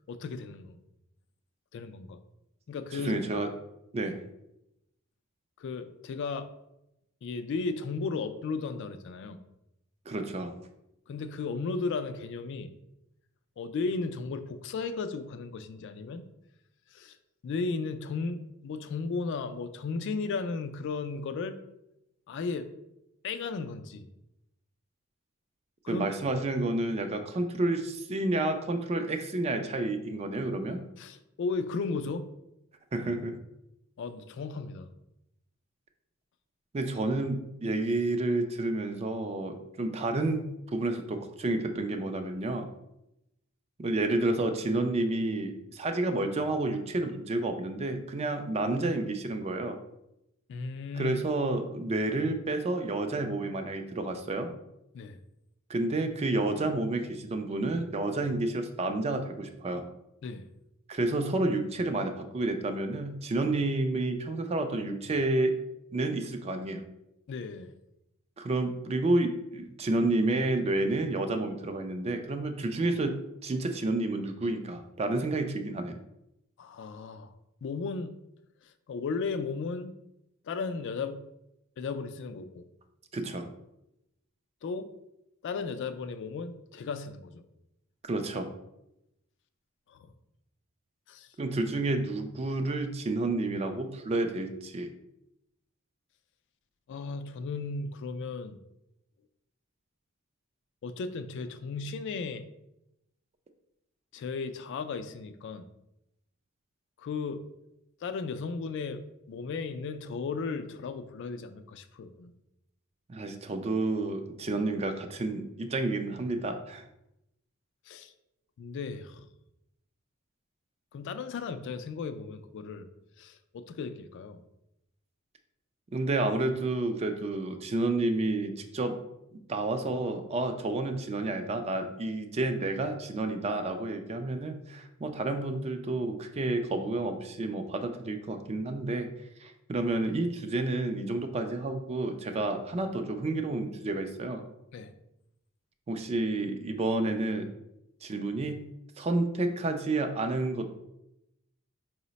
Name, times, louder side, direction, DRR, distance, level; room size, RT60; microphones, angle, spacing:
voice 1, 0.1-0.8 1.7-2.2 2.7-3.2 5.6-6.5 7.2-9.4 11.1-12.7 13.6-16.2 16.9-17.2 17.4-21.6 22.3-22.7 23.2-24.1 25.8-26.1 31.0-32.3 34.0-34.9 50.5-51.2 54.9-55.2 60.2-60.5 67.3-67.7 76.6-77.3 77.6-78.2 78.6-79.9 80.4-81.2 81.8-82.7 84.6-84.9 85.4-87.5 89.9-90.1 91.1-91.3 96.9-98.6 100.8-102.5 104.1-105.7 107.0-107.4 108.0-109.0 109.3-112.3 117.9-118.1 118.6-119.3 120.9-122.9 123.2-124.4 144.7-144.9, left 4 dB, 55° left, 10 dB, 0.3 m, -35 dB
voice 2, 2.9-3.5 3.9-4.2 10.1-10.5 25.9-30.8 32.9-33.4 36.7-42.7 43.8-49.8 50.9-54.5 55.7-59.8 60.9-65.5 65.9-66.8 68.4-76.0 83.1-83.5 88.1-88.5 91.4-94.9 113.1-116.9 125.9-129.0 129.5-139.1 139.4-144.4 145.9-147.5 148.0-148.7 149.0-150.8, right 2 dB, 30° right, 6 dB, 0.3 m, -30 dB
4.7 x 2.1 x 3.9 m, 0.85 s
head